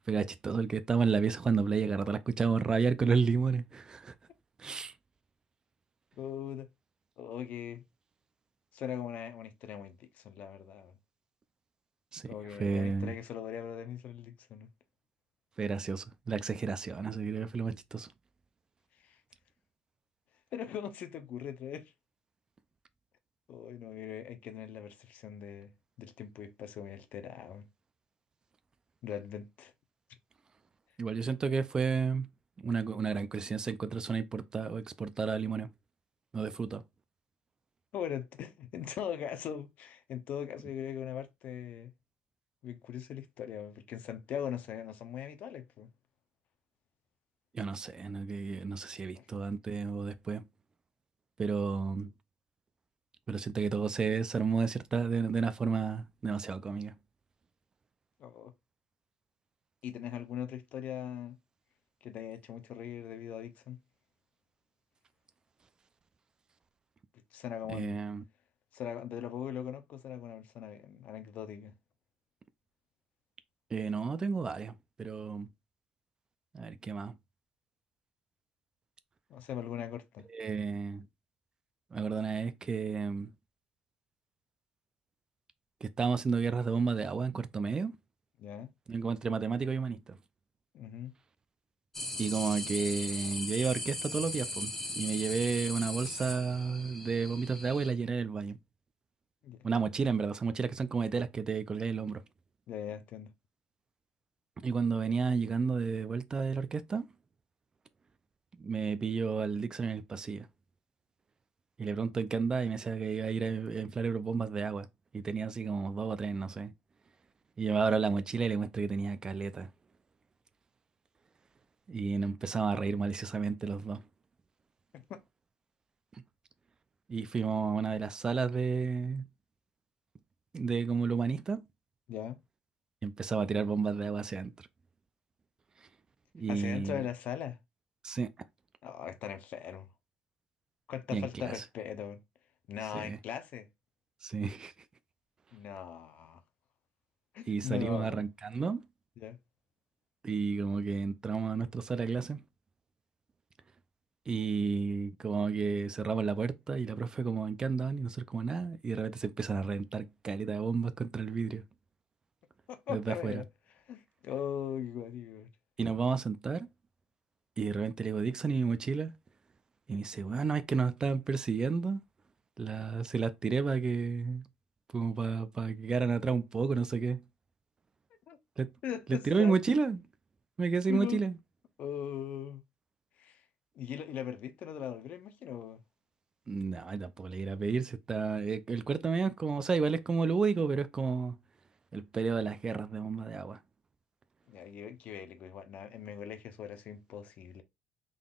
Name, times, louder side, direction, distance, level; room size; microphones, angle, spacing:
voice 1, 0.1-4.1 4.6-4.9 12.1-12.2 12.6-13.1 15.6-18.1 31.0-32.2 32.6-35.7 36.3-36.8 47.5-50.4 51.4-52.1 53.3-56.9 67.7-68.2 73.7-74.7 75.0-75.5 76.5-77.1 80.3-81.1 81.9-83.3 85.8-87.9 88.9-90.0 92.2-98.6 99.6-102.2 104.6-107.0 108.6-110.4 111.8-114.9 115.1-116.7 117.6-119.7 121.9-124.0 127.1-129.2 130.5-131.6 133.0-134.5 136.3-137.0 138.0-138.3 141.1-141.5 142.9-143.2 144.2-144.7 147.5-148.8 150.2-152.4 154.3-161.6 162.9-163.4 165.8-166.7 167.6-169.1 169.9-172.0 172.6-174.4 174.9-177.2 178.6-178.7 179.2-180.0 180.6-181.3 186.5-191.3 191.9-193.6, right 5 dB, 25° right, 0.4 m, -32 dB
voice 2, 6.2-6.7 7.2-7.8 8.7-10.9 12.3-14.7 19.0-19.2 20.5-21.9 23.5-25.7 26.0-27.7 29.0-29.7 37.9-41.9 42.6-45.9 49.1-49.3 58.2-58.5 59.8-61.4 62.0-63.8 67.3-68.0 68.7-71.7 79.3-80.2 88.4-88.7 90.7-91.1 99.4-99.6 102.7-103.3 124.9-125.0 132.1-132.4 136.5-137.6 138.8-139.9 140.9-142.2 142.7-143.7 145.5-146.4 147.3-148.2 149.2-149.4 162.7-163.5 163.9-165.5 178.3-178.4 178.8-179.7 180.9-181.2 181.8-182.6 183.2-183.4 183.8-185.8 194.5-197.6, left 9 dB, 60° left, 0.6 m, -40 dB
sound 1, 91.9-97.9, left 1 dB, 10° left, 0.8 m, -38 dB
3.8 x 3.5 x 2.4 m
cardioid pair, 120°, 3 cm